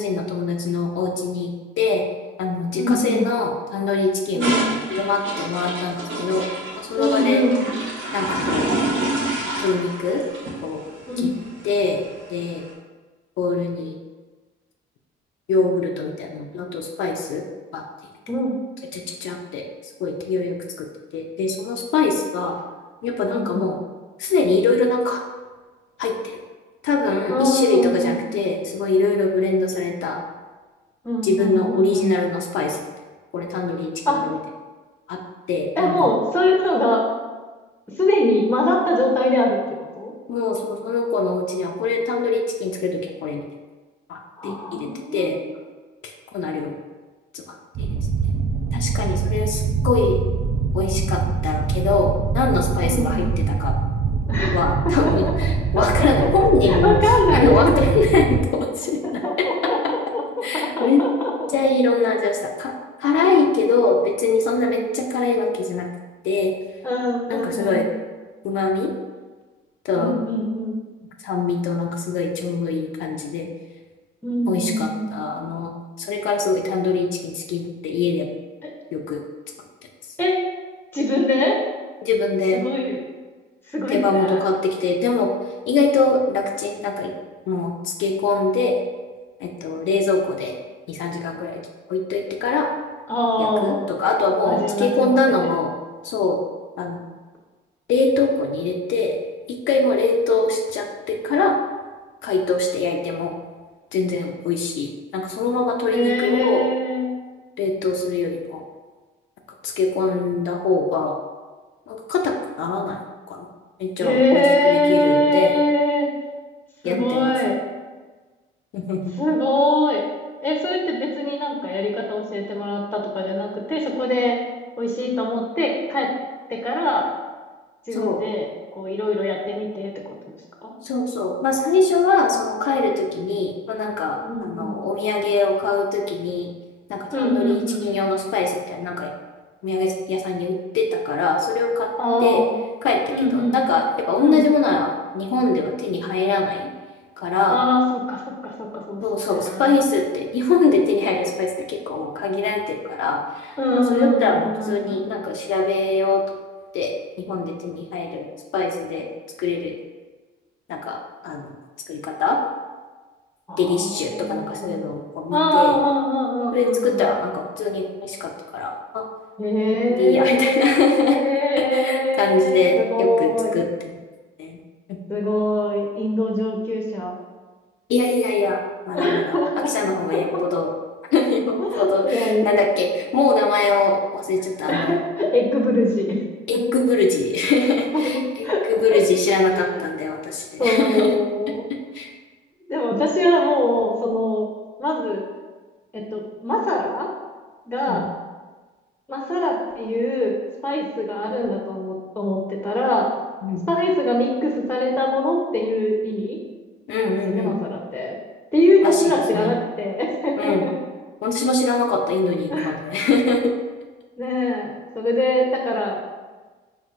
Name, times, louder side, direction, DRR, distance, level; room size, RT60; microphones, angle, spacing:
voice 1, 0.0-2.0 2.4-6.5 6.8-7.4 8.1-8.7 9.6-10.2 10.6-10.8 11.2-11.3 11.6-12.0 12.3-12.6 13.4-14.0 15.5-17.4 17.7-17.8 18.9-19.6 20.0-20.9 21.1-22.6 23.0-23.8 24.2-25.2 26.0-26.2 26.8-30.2 31.2-32.8 33.3-34.4 35.1-35.2 35.5-36.1 40.3-43.4 44.1-45.4 46.0-46.7 47.3-47.9 48.7-50.2 50.7-53.8 54.5-57.0 57.3-59.5 60.4-61.0 61.5-65.9 66.2-66.5 67.3-67.9 68.4-68.9 69.8-70.1 71.2-73.5 74.5-75.7 76.0-78.3 78.9-79.2 82.0-82.6 83.9-85.3 85.7-87.1 87.5-88.8 89.4-90.6 90.9-91.6 91.9-92.7 93.4-95.7 96.0-96.4 96.8-97.0 97.9-99.2 99.5-101.6 102.2-103.3 103.9-106.7 107.6-108.6 109.6-111.2 111.9-113.0 113.3-113.5 113.8-115.6 116.8-117.3 118.7-119.1 127.9-128.2 130.8-136.5 136.9-139.1 139.6-141.9 142.2-142.4 142.8-146.7 147.2-147.6 149.0-156.2 156.7-158.3 158.5-159.1 159.4-159.8 160.7-161.5 161.9-162.4 163.6-165.8 166.5-169.1 170.0-171.2 171.6-173.9 174.4-174.6 174.9-175.0 177.9-180.7 181.1-185.0 186.5-191.2 191.9-192.1 197.9-198.0 203.4-203.7 206.9-207.6 208.8-209.5 210.4-210.7 211.2-213.6, left 4 dB, 75° left, 2 dB, 0.5 m, -22 dB
voice 2, 2.7-3.3 4.3-4.7 7.0-7.7 11.1-11.3 18.3-18.5 23.3-23.6 27.3-28.2 31.0-32.1 34.1-34.3 35.8-37.1 37.9-39.6 40.0-40.1 44.4-45.5 52.8-53.2 54.3-54.6 54.8-55.3 55.8-56.3 56.7-57.8 59.2-60.2 60.5-61.3 66.8-67.9 70.0-70.8 74.2-75.2 78.6-78.7 80.2-80.4 80.9-81.6 82.5-83.0 83.7-84.4 93.1-93.9 94.5-95.1 105.9-107.1 114.0-116.1 116.8-117.6 119.2-120.1 120.4-124.4 124.8-126.1 126.5-127.1 127.9-128.5 128.7-130.4 130.6-130.7 134.2-134.8 137.1-137.8 142.0-142.6 143.1-143.6 144.2-144.4 147.5-149.0 149.4-149.7 153.6-155.1 163.5-164.8 165.3-167.0 169.4-173.5 175.1-177.1 178.9-180.4 181.6-182.5 184.7-186.2 186.5-186.6 187.9-188.7 188.9-189.0 189.5-189.8 190.6-191.7 192.7-194.5 194.8-195.2 195.9-197.1 197.7-198.1 199.1-203.1 203.7-206.4 207.0-208.2 208.5-210.7 212.5-212.8 214.2-216.0, left 1 dB, 10° left, 0 dB, 0.7 m, -22 dB
sound 1, 4.4-12.6, right 1 dB, 80° right, 1.1 m, -28 dB
sound 2, 47.8-58.4, right 5 dB, 45° right, 0.4 m, -23 dB
4.4 x 3.5 x 2.5 m, 1.3 s
cardioid pair, 90°, 20 cm